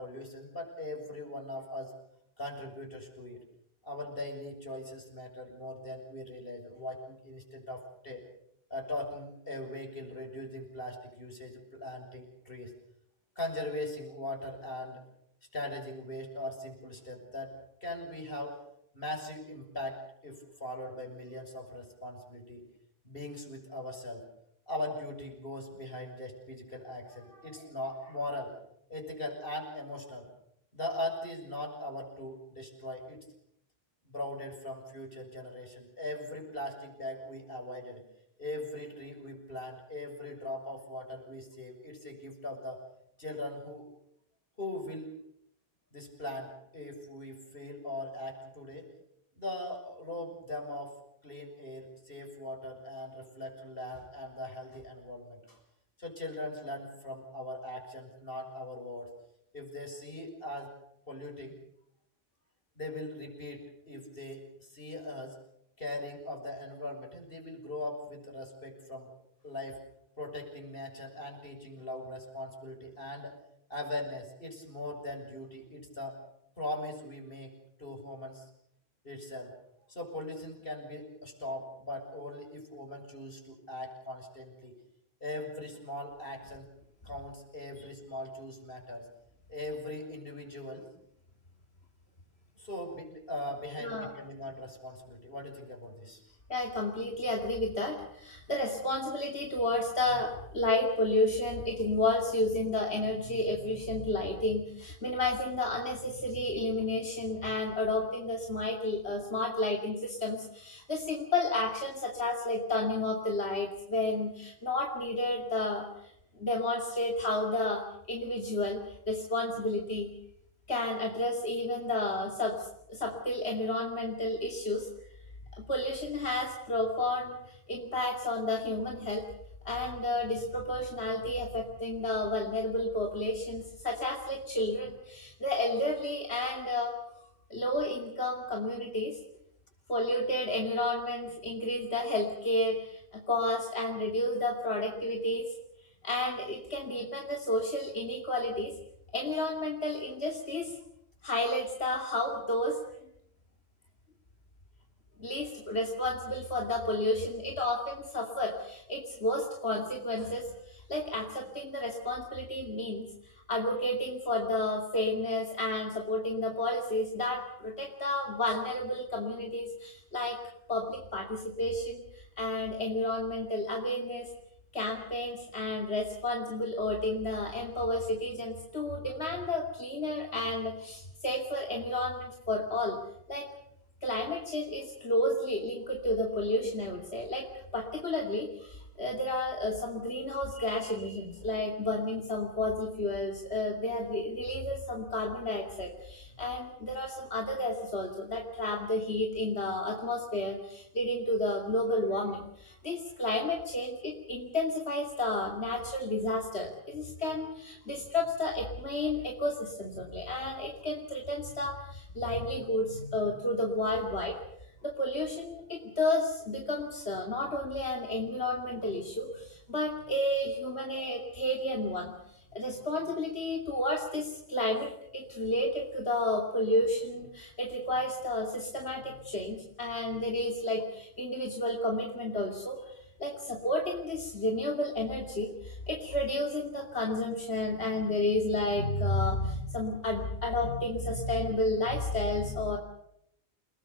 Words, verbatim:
solutions, but every one of us contributors to it. Our daily choices matter more than we realize. Walking instead of ta- uh, talking a vehicle, reducing plastic usage, planting trees, conserving water, and strategizing waste are simple steps that can be have massive impact if followed by millions of responsibility beings with ourselves. Our duty goes behind just physical action. It's not moral, ethical, and emotional. The earth is not our to destroy. It's brooded from future generations. Every plastic bag we avoided, every tree we plant, every drop of water we save. It's a gift of the children who who will this plant. If we fail or act today, the rob them of clean air, safe water, and reflect land and the healthy environment. So children learn from our actions, not our words. If they see us polluting, they will repeat. If they see us caring of the environment, and they will grow up with respect from life, protecting nature and teaching love, responsibility, and awareness. It's more than duty, it's the promise we make to humans itself. So pollution can be stopped, but only if women choose to act constantly. Every small action counts, every small choice matters. Every individual so be, uh, behind Yeah. depending on responsibility. What do you think about this? Yeah, I completely agree with that. The responsibility towards the light pollution, it involves using the energy efficient lighting, minimizing the unnecessary illumination, and adopting the smart, uh, smart lighting systems. The simple actions such as like turning off the lights when not needed, the demonstrate how the individual responsibility can address even the sub- subtle environmental issues. Pollution has profound impacts on the human health and uh, disproportionality affecting the vulnerable populations such as like children, the elderly, and uh, low income communities. Polluted environments increase the healthcare cost and reduce the productivities, and it can deepen the social inequalities. Environmental injustice highlights the how those least responsible for the pollution, it often suffer its worst consequences. Like accepting the responsibility means advocating for the fairness and supporting the policies that protect the vulnerable communities, like public participation and environmental awareness campaigns and responsible voting the empower citizens to demand a cleaner and safer environments for all. Like climate change is closely linked to the pollution, I would say. Like particularly uh, there are uh, some greenhouse gas emissions like burning some fossil fuels, uh, they are re- releases some carbon dioxide, and there are some other gases also that trap the heat in the atmosphere, leading to the global warming. This climate change, it intensifies the natural disaster. This can disrupts the ec- main ecosystems only, and it can threatens the livelihoods uh, through the worldwide. The pollution, it thus becomes uh, not only an environmental issue but a humanitarian one. Responsibility towards this climate, it related to the pollution, it requires the systematic change, and there is like individual commitment also. Like supporting this renewable energy, it's reducing the consumption, and there is like uh, some ad- adopting sustainable lifestyles or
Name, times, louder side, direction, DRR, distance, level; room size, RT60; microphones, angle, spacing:
voice 1, 0.0-1.9 2.4-3.4 3.8-8.2 8.7-12.7 13.3-15.0 15.5-17.5 17.8-18.6 18.9-22.6 23.0-24.2 24.7-28.5 28.9-30.3 30.7-33.2 34.0-38.0 38.4-42.8 43.2-43.9 44.6-45.1 45.9-48.9 49.3-51.0 51.2-55.6 56.0-59.1 59.5-60.7 61.1-61.6 62.8-65.4 65.8-69.1 69.4-69.8 70.2-73.3 73.7-76.2 76.6-77.5 77.8-78.5 79.0-79.5 79.9-84.7 85.2-86.7 87.0-89.1 89.5-90.9 92.5-96.2, left 1 dB, 60° left, 3 dB, 6.9 m, -40 dB
voice 2, 93.8-94.1 96.5-116.1 116.4-120.1 120.7-122.6 122.9-124.9 125.5-129.3 129.6-137.0 137.5-139.2 139.9-145.5 146.0-148.7 149.1-150.7 151.2-152.8 155.2-170.4 170.7-174.3 174.7-183.0 183.3-183.5 184.0-187.5 187.7-214.4 214.8-222.1 222.5-242.8, left 2 dB, 90° left, 1 dB, 3.0 m, -31 dB
29.5 x 20.0 x 6.9 m, 0.73 s
omnidirectional pair, 1.0 m